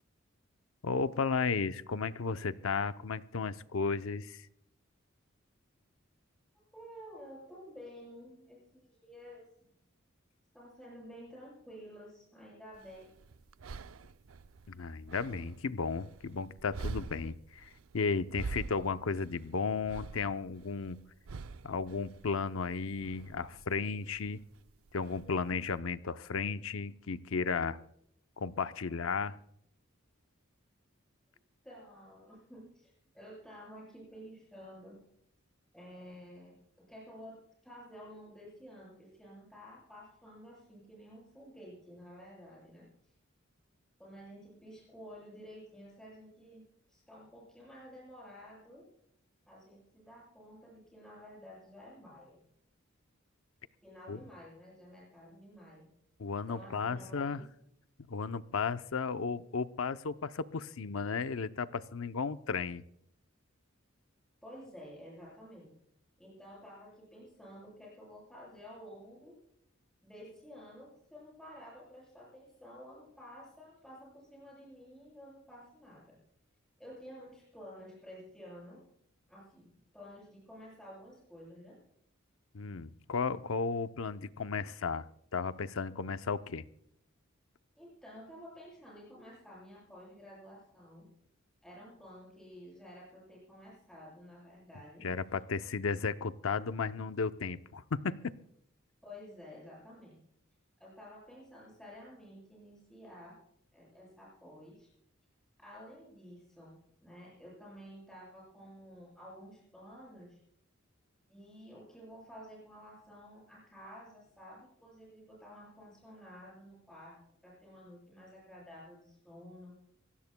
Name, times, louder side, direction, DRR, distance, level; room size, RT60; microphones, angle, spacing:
voice 1, 0.8-4.5 14.7-21.0 21.6-24.4 24.9-27.8 28.4-29.4 54.1-54.2 56.2-57.4 58.1-62.8 82.5-85.1 85.3-86.7 95.0-98.3, left 5 dB, 85° left, 12 dB, 0.6 m, -34 dB
voice 2, 6.7-9.5 10.5-13.1 31.6-35.0 35.7-36.6 36.9-42.9 44.0-48.9 49.5-52.4 53.8-55.9 56.5-57.4 64.4-65.7 66.2-69.4 70.0-76.2 76.8-78.8 79.3-81.8 87.8-91.1 91.6-95.1 99.0-100.2 100.8-103.4 103.7-104.9 105.6-110.4 111.3-119.8, equal, 5° left, -6 dB, 7.4 m, -52 dB
sound 1, 12.7-25.8, right 4 dB, 90° right, 0.5 m, -46 dB
26.0 x 17.5 x 2.2 m, 0.71 s
head